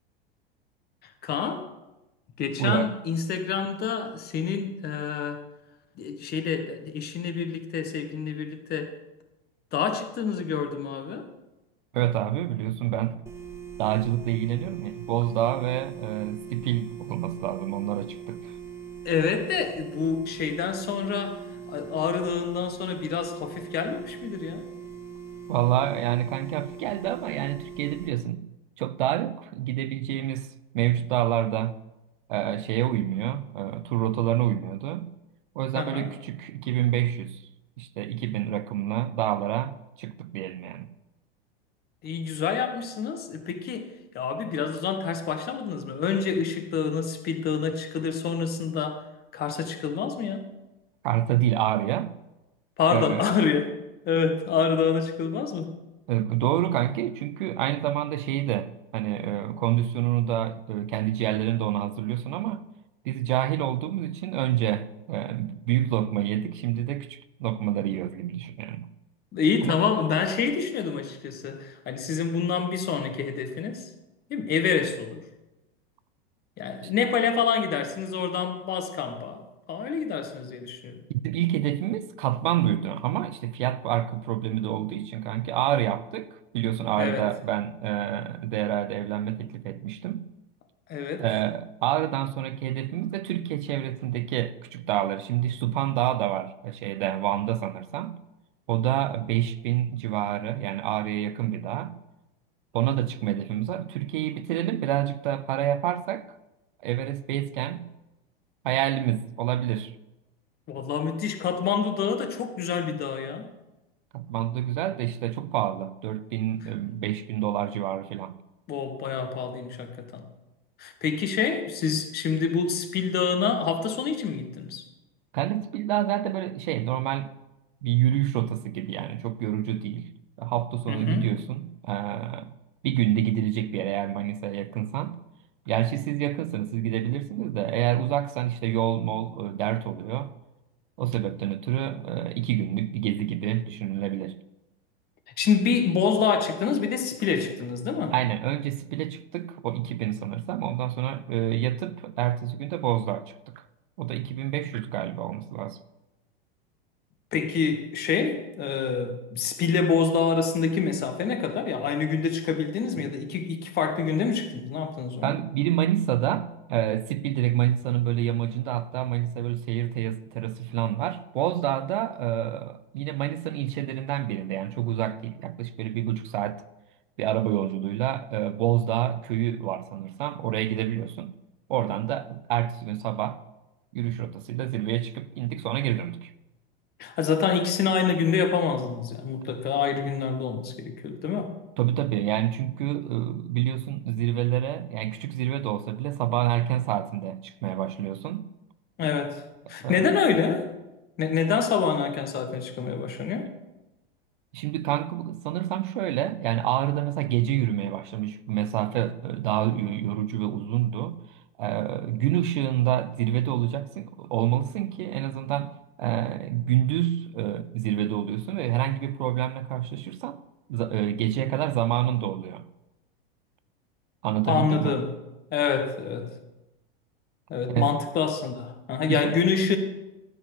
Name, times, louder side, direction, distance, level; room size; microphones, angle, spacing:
voice 1, 1.2-1.7 2.4-5.4 6.0-8.9 9.7-11.3 19.0-21.4 21.7-24.6 35.7-36.1 42.0-43.9 44.1-49.0 49.3-50.5 52.8-53.8 54.0-55.8 69.3-73.9 74.3-75.2 76.6-79.4 79.7-81.0 87.0-87.2 90.9-91.2 110.7-113.5 118.7-120.2 120.8-124.8 130.9-131.3 145.4-148.1 157.3-165.3 187.0-191.5 199.0-199.4 199.7-200.7 201.2-203.5 224.5-225.1 225.5-226.3 227.5-229.8, left 6 dB, 35° left, 1.4 m, -27 dB
voice 2, 2.6-3.0 11.9-13.3 13.8-18.6 25.5-28.5 28.8-31.8 32.3-35.1 35.6-37.4 37.8-40.9 51.0-52.2 52.9-53.3 56.1-62.6 63.0-68.9 69.6-69.8 76.8-76.9 81.2-90.3 91.2-98.2 98.7-102.0 102.7-106.3 106.8-107.9 108.6-109.9 114.1-118.4 125.3-127.4 127.8-132.5 132.8-135.2 135.7-140.3 141.0-144.4 148.1-153.6 154.0-155.8 163.0-163.1 165.2-176.6 177.2-181.4 181.7-183.4 183.9-186.3 191.8-198.5 199.7-200.2 204.5-220.4 220.7-222.7 224.2-225.0 227.7-228.1 229.1-229.4, right 13 dB, 60° right, 0.6 m, -27 dB
machine hum, 13.3-28.1, right 7 dB, 10° right, 1.9 m, -41 dB
13.5 x 4.8 x 8.0 m
hypercardioid pair, 95°, 29 cm